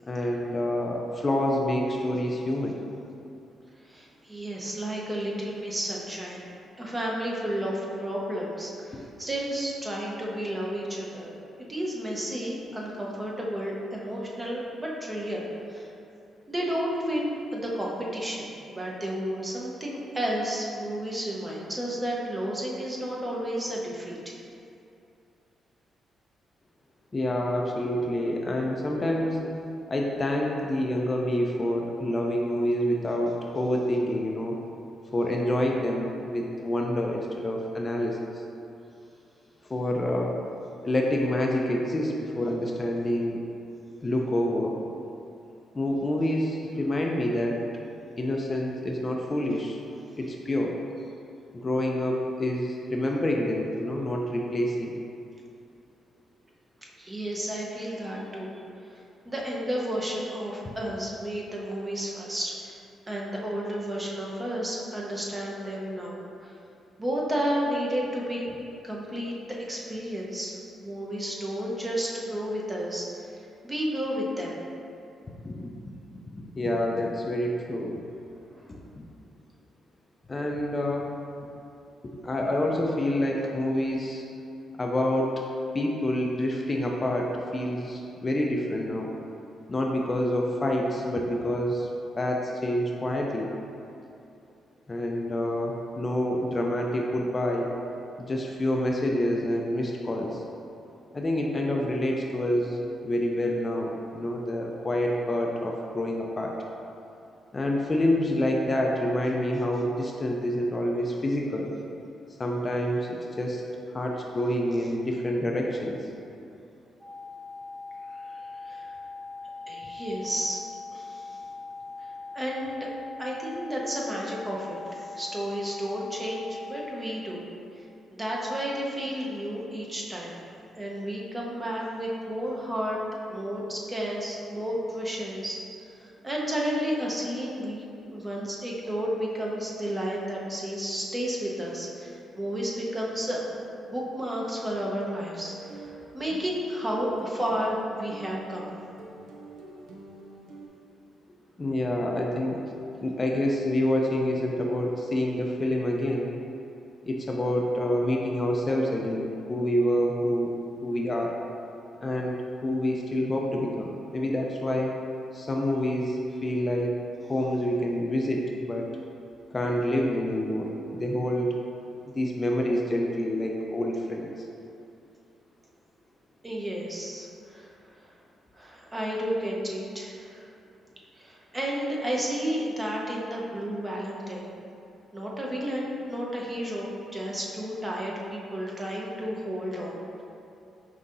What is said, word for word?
and uh, flaws make stories human. Yes, like a little Miss Sunshine, a family full of problems, still s- trying to be love each other. It is messy, uncomfortable, emotional, but real. They don't win the competition, but they won something else. Movies reminds us that losing is not always a defeat. Yeah, absolutely. And sometimes I thank the younger me for loving movies without overthinking, you know, for enjoying them with wonder instead of analysis, for uh, letting magic exist before understanding look over. Mo- movies remind me that innocence is not foolish, it's pure. Growing up is remembering them, you know, not replacing. Yes, I feel that too. The younger version of us made the movies first, and the older version of us understand them now. Both are needed to be complete the experience. Movies don't just grow with us, we grow with them. Yeah, that's very true. And uh, I, I also feel like movies about people drifting apart feels very different now. Not because of fights, but because paths change quietly. And uh, no dramatic goodbye, just fewer messages and missed calls. I think it kind of relates to us very well now, you know, the quiet hurt of growing apart. And films like that remind me how distance isn't always physical. Sometimes it's just hearts growing in different directions. Yes, and I think that's the magic of it. Stories don't change, but we do. That's why they feel new each time. And we come back with more heart, more scares, more questions. And suddenly a scene we once ignored becomes the line that says stays with us. Movies becomes uh, bookmarks for our lives, making how far we have come. Yeah, I think, I guess rewatching isn't about seeing the film again. It's about uh, meeting ourselves again, who we were, who, who we are, and who we still hope to become. Maybe that's why some movies feel like homes we can visit but can't live in anymore. They hold these memories gently like old friends. Yes, I do get it. And I see that in the Blue Valentine. Not a villain, not a hero, just two tired people trying to hold on.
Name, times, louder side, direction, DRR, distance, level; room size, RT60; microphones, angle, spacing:
voice 1, 0.1-2.7 27.1-29.4 29.9-34.6 35.1-38.2 39.7-40.4 40.8-43.4 44.0-44.8 45.7-47.6 48.2-49.8 50.2-50.7 51.5-54.9 75.4-75.7 76.4-78.0 78.9-79.0 80.3-81.1 82.2-84.2 84.8-85.3 85.7-89.1 89.7-91.9 92.2-93.5 94.9-97.7 98.2-100.4 101.1-106.6 107.5-111.7 112.4-113.6 113.9-116.0 151.6-152.6 153.0-156.3 157.0-160.5 160.8-161.4 162.0-162.3 162.6-164.9 165.3-166.9 167.2-168.9 169.5-171.6 172.1-174.5, left 1 dB, 30° left, 0 dB, 0.4 m, -27 dB
voice 2, 3.8-6.5 6.8-15.9 16.5-24.4 57.0-58.6 58.8-62.8 63.1-66.5 67.0-68.5 68.8-74.6 78.6-78.7 118.2-118.9 119.7-120.6 120.9-121.4 122.3-122.9 123.2-127.4 127.8-127.9 128.1-130.4 130.8-133.0 133.3-135.6 136.0-137.8 138.1-143.6 143.9-148.6 176.4-177.7 178.5-180.5 181.2-184.5 185.1-190.2, equal, 25° right, -3 dB, 0.8 m, -32 dB
sound 1, 117.0-127.0, left 3 dB, 10° left, 1.3 m, -41 dB
sound 2, 145.4-150.7, right 2 dB, 75° right, 0.4 m, -46 dB
5.2 x 2.7 x 2.5 m, 2.6 s
supercardioid pair, 65°, 0 cm